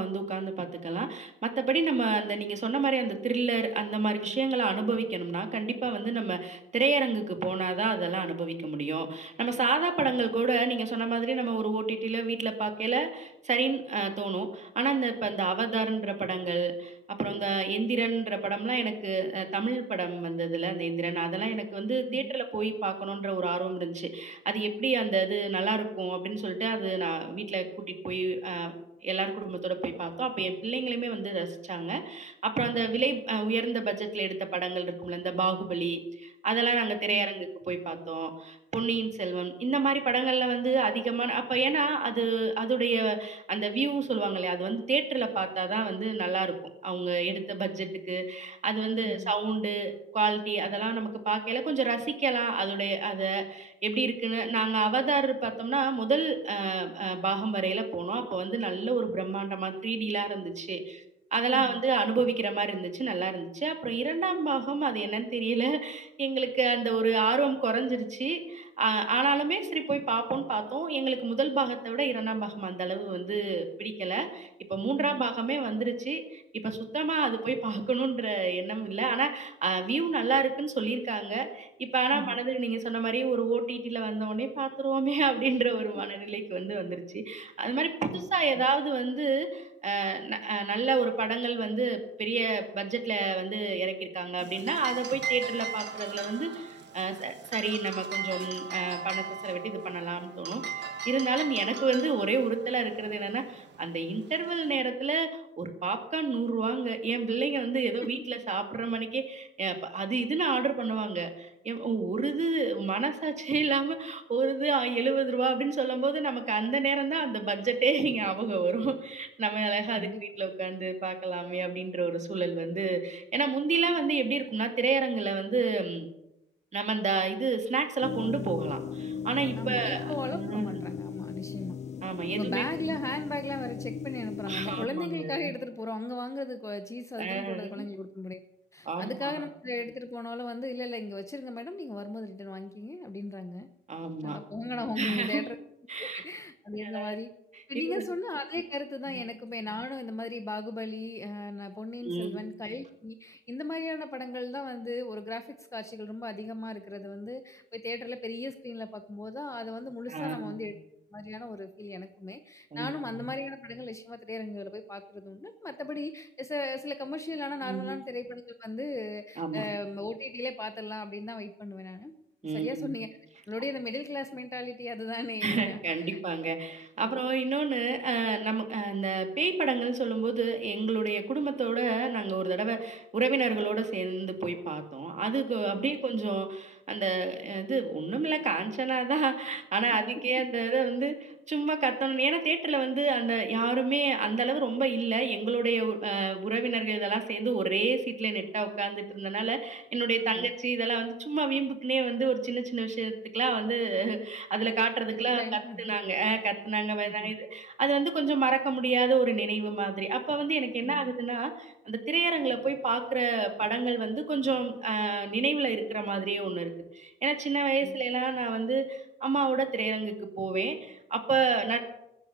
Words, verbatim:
வந்து உட்காந்து பார்த்துக்கலாம். மத்தபடி நம்ம அந்த நீங்க சொன்ன மாரி அந்த த்ரில்லர் அந்த மாரி விஷயங்கள அனுபவிக்கணும்னா, கண்டிப்பா வந்து நம்ம திரையரங்குக்கு போனா தான் அதெல்லாம் அனுபவிக்க முடியும். நம்ம சாதா படங்கள் கூட நீங்க சொன்ன மாதிரி நம்ம ஒரு ஓடிடில வீட்ல பார்க்கையில சரின்னு அ தோணும். ஆனா, இந்த இப்ப இந்த அவதார்ன்ற படங்கள், அப்புறம் இந்த எந்திரன்ற படம்லாம் எனக்கு அ தமிழ் படம் வந்ததுல அந்த எந்திரன் அதெல்லாம் எனக்கு வந்து தியேட்டர்ல போய் பார்க்கணுன்ற ஒரு ஆர்வம் இருந்துச்சு. அது எப்படி அந்த இது நல்லாருக்கும் அப்படின்னு சொல்லிட்டு அது நான் வீட்ல கூட்டிட்டு போய் அ எல்லாரும் குடும்பத்தோட போய் பார்த்தோம். அப்ப என் பிள்ளைங்களுமே வந்து ரசிச்சாங்க. அப்புறம் அந்த விலை அ உயர்ந்த பட்ஜெட்ல எடுத்த படங்கள் இருக்கும்ல, இந்த பாகுபலி, அதெல்லாம் நாங்க திரையரங்குக்கு போய் பார்த்தோம். பொன்னியின் செல்வன், இந்த மாரி படங்கள்ல வந்து அதிகமான அப்ப ஏன்னா அது அதோடைய அந்த வியூ சொல்லுவாங்க இல்லையா? அது வந்து தியேட்டர்ல பார்த்தா தான் வந்து நல்லாருக்கும். அவங்க எடுத்த பட்ஜெட்டுக்கு, அது வந்து சவுண்டு, குவாலிட்டி அதெல்லாம் நமக்கு பார்க்கையில கொஞ்சம் ரசிக்கலாம். அதோடைய அத எப்படி இருக்குன்னு நாங்க அவதார் பார்த்தோம்னா, முதல் அ அ பாகம் வரையில போனோம். அப்போ வந்து நல்ல ஒரு பிரம்மாண்டமா த்ரீ டிலாம் இருந்துச்சு. அதெல்லாம் வந்து அனுபவிக்கிற மாரி இருந்துச்சு. நல்லா இருந்துச்சு. அப்புறம் இரண்டாம் பாகம் அது என்னன்னு தெரியல. எங்களுக்கு அந்த ஒரு ஆர்வம் குறைஞ்சிருச்சு. அ ஆனாலுமே சரி போய் பார்ப்போம்ன்னு பார்த்தோம். எங்களுக்கு முதல் பாகத்த விட இரண்டாம் பாகம் அந்த அளவு வந்து பிடிக்கல. இப்ப மூன்றாம் பாகமே வந்துருச்சு. இப்ப சுத்தமா அது போய் பார்க்கணுன்ற எண்ணம் இல்ல. ஆனா அ வியூ நல்லா இருக்குன்னு சொல்லியிருக்காங்க. இப்ப ஆனா மனதுக்கு நீங்க சொன்ன மாரி ஒரு ஓடிடில வந்தவுனே பார்த்துருவோமே அப்டின்ற ஒரு மனநிலைக்கு வந்து வந்துருச்சு. அது மாரி புதுசா ஏதாவது வந்து அ ந அ நல்ல ஒரு படங்கள் வந்து பெரிய பட்ஜெட்ல வந்து இறக்கியிருக்காங்க அப்டின்னா, அத போய் தியேட்டர்ல பார்க்குறதுல வந்து அ ச சரி நம்ம கொஞ்சம் அ பணத்த செலவிட்டு இது பண்ணலாம்னு தோணும். இருந்தாலும் எனக்கு வந்து ஒரே உறுத்தலா இருக்கிறது என்னன்னா, அந்த இன்டர்வல் நேரத்துல ஒரு பாப்கார்ன் ரூ. நூறுங்க என் பிள்ளைங்க வந்து ஏதோ வீட்ல சாப்பிடுற மணிக்கே அ ப அது இதுன்னு ஆர்டர் பண்ணுவாங்க. எம் ஒரு இது மனசாட்சியே இல்லாம ஒரு இது ரூ. எழுபது அப்படின்னு சொல்லும்போது, நமக்கு அந்த நேரம் தான் அந்த பட்ஜெட்டே ஞாபகம் வரும். நம்ம அழகா அதுக்கு வீட்ல உட்காந்து பார்க்கலாமே அப்படின்ற ஒரு சூழல் வந்து ஏன்னா முந்திலாம் வந்து எப்படி இருக்கும்னா, திரையரங்குல வந்து ம், நம்ம அந்த இது ஸ்நாக்ஸ் எல்லாம் கொண்டு போகலாம். ஆனா இப்ப ஆமா. இப்போ அலோ பண்ண ம். மாட்றாங்க. ஆமா, நிச்சயமா. ஆமா. உங்க எதுவுமே பேக்ல, ஹேண்ட் பேக்லாம் வேற செக் பண்ணி அனுப்புறாங்க. அந்த ஆமாங்க. குழந்தைகளுக்காக எடுத்துட்டு போறோம். அங்க வாங்குறது கொ சீஸ் அது இதுன்னு போட்டது அ குழந்தைங்களுக்கு குடுக்க முடியாது. ஆமா, அதுக்காக நம்ம இத எடுத்துட்டு போனாலும் வந்து, "இல்ல, இல்ல இங்க வச்சிருங்க மேடம். நீங்க வரும்போது ரிட்டர்ன் வாங்கிக்கங்க" அப்படின்றாங்க. ஆமா. அட போங்கடா உங்க தியேட்டருக்கு அப்படின்ற மாரி. நீங்க இப்ப சொன்ன அதே கருத்து தான் ம், எனக்குமே. நானும் இந்த மாதிரி பாகுபலி, அ நான் பொன்னியின் செல்வன், ம், கல்கி இந்த மாதிரியான படங்கள் தான் வந்து ஒரு கிராஃபிக்ஸ் காட்சிகள் ரொம்ப அதிகமா இருக்கிறது வந்து போய் தியேட்டர்ல பெரிய ஸ்க்ரீன்ல பார்க்கும்போது தான், அத வந்து ஆ, முழுசா நம்ம வந்து எடுத்த மாதிரியான ஒரு ஃபீல் எனக்குமே. நானும் அந்த உண்ம. மாதிரியான படங்கள் நிச்சயமா திரையரங்குகள்ல போய் பார்க்குறது உண்டு. மத்தபடி ச சில கமர்ஷியலான நார்மலான ம். திரைப்படங்கள் வந்து ஆமா. ஓடிடிலே பார்த்துடலாம் அப்படின்னு தான் வெயிட் பண்ணுவேன் நானு. சரியா சொன்னீங்க. ம். நம்மளுடைய இந்த மிடில் கிளாஸ் மென்டாலிட்டி அதுதானே இல்லையா? கண்டிப்பாங்க. அப்புறம் இன்னொன்னு அ நம்ம அ அந்த பேய் படங்கள்னு சொல்லும்போது, எங்களுடைய குடும்பத்தோட நாங்க ஒரு தடவ உறவினர்களோட சேர்ந்து போய் பார்த்தோம். அதுக்கு அப்படியே கொஞ்சம் அந்த இது ஒண்ணுமில்ல காஞ்சனா தான். ஆனா அதுக்கே அந்த இத வந்து சும்மா கத்தணும். ஏன்னா தியேட்டர்ல வந்து அந்த யாருமே அந்த அளவு ரொம்ப இல்ல. எங்களுடைய அ உறவினர்கள் இதெல்லாம் சேர்ந்து ஒரே சீட்ல நெட்டா உட்கார்ந்துட்டு இருந்தனால, என்னுடைய ம். தங்கச்சி இதெல்லாம் வந்து சும்மா வீம்புக்குன்னே வந்து ஒரு சின்ன சின்ன விஷயத்துக்குலாம் வந்து அதுல காட்டுறதுக்குலாம் கத்துறாங்க. கத்துனாங்க. அ கத்துனாங்க, வதாங்க இது அது வந்து கொஞ்சம் மறக்க முடியாத ஒரு நினைவு மாதிரி. அப்ப வந்து எனக்கு என்ன ம். ஆகுதுன்னா, அந்த திரையரங்குல போய் பார்க்குற படங்கள் வந்து கொஞ்சம் அ நினைவுல இருக்கிற மாதிரியே ஒண்ணு இருக்கு. ஏன்னா சின்ன ம். வயசுலலாம் நான் வந்து அம்மாவோட திரையரங்குக்கு போவேன். அப்ப நட்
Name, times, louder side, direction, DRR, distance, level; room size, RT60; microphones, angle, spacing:
voice 1, 0.0-28.7 29.0-46.5 46.8-61.0 61.3-126.1 126.7-130.9 132.0-132.9 134.5-135.4 137.2-137.9 138.9-139.3 143.9-144.4 144.9-145.4 145.9-146.2 146.8-147.2 147.9-148.0 149.1-149.2 152.0-152.4 160.1-160.7 162.7-162.9 167.6-167.9 169.4-169.6 172.4-172.9 175.4-205.4 205.8-221.8, right 4 dB, 35° right, 6 dB, 2.1 m, -29 dB
voice 2, 37.1-37.4 49.0-49.3 61.5-61.8 75.0-75.2 82.1-82.4 88.0-88.3 120.0-120.2 129.5-131.8 132.3-138.4 138.7-143.7 144.2-145.6 146.0-147.3 147.7-160.8 161.1-172.1 172.4-173.1 173.5-176.2 177.0-177.2 189.9-190.0 200.2-200.5 205.3-205.9 207.0-207.3 210.8-211.1 217.8-218.0, left 2 dB, 15° left, 9 dB, 0.9 m, -37 dB
Dresden Zwinger chimes, 94.4-104.8, right 8 dB, 60° right, 1.7 m, -38 dB
sound 1, 128.0-134.9, left 7 dB, 35° left, 0.5 m, -37 dB
14.0 x 10.5 x 6.7 m, 0.86 s
cardioid pair, 90°, 20 cm